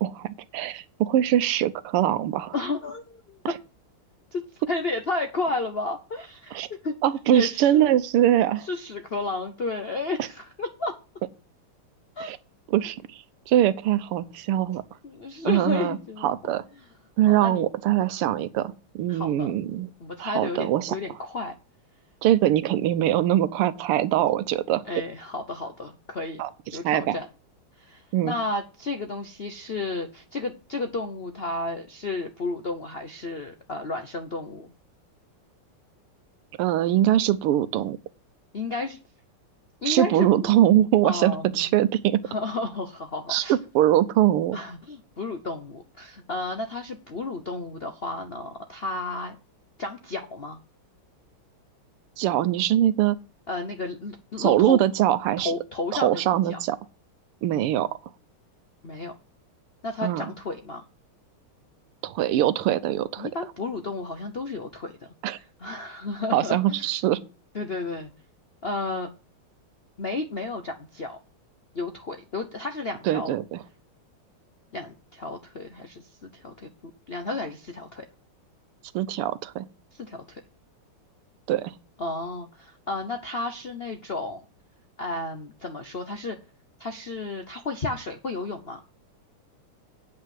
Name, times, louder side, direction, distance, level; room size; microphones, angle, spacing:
voice 1, 0.0-2.5 6.5-6.7 7.0-8.7 12.2-12.4 12.7-13.0 13.5-14.8 15.5-16.0 16.2-16.6 17.2-19.9 20.2-21.0 22.2-24.8 26.4-26.5 26.8-27.2 28.1-28.4 36.6-38.0 39.9-42.2 43.3-44.6 52.2-53.2 54.4-55.5 55.9-56.8 57.4-57.9 60.0-60.3 62.0-63.3 65.2-65.4 66.3-67.2 73.1-73.6 79.0-79.7 81.5-81.7, right 12 dB, 85° right, 1.7 m, -22 dB
voice 2, 2.5-3.6 4.3-6.9 7.3-7.9 8.6-11.0 12.2-12.3 15.0-16.3 16.8-16.9 17.3-17.7 19.1-19.5 20.0-21.5 24.8-26.4 26.7-27.3 27.8-34.7 38.5-39.0 39.8-40.5 41.0-41.7 42.2-43.6 44.5-49.4 49.8-50.6 53.5-54.8 55.4-56.6 58.8-59.1 59.8-60.8 63.2-64.9 65.2-66.9 67.5-68.1 68.6-69.1 70.0-71.2 71.7-73.3 74.7-76.7 77.1-78.1 79.9-80.4 82.0-84.4 85.0-86.4 86.8-88.8, left 3 dB, 60° left, 0.6 m, -32 dB
8.7 x 5.5 x 7.6 m
omnidirectional pair, 2.4 m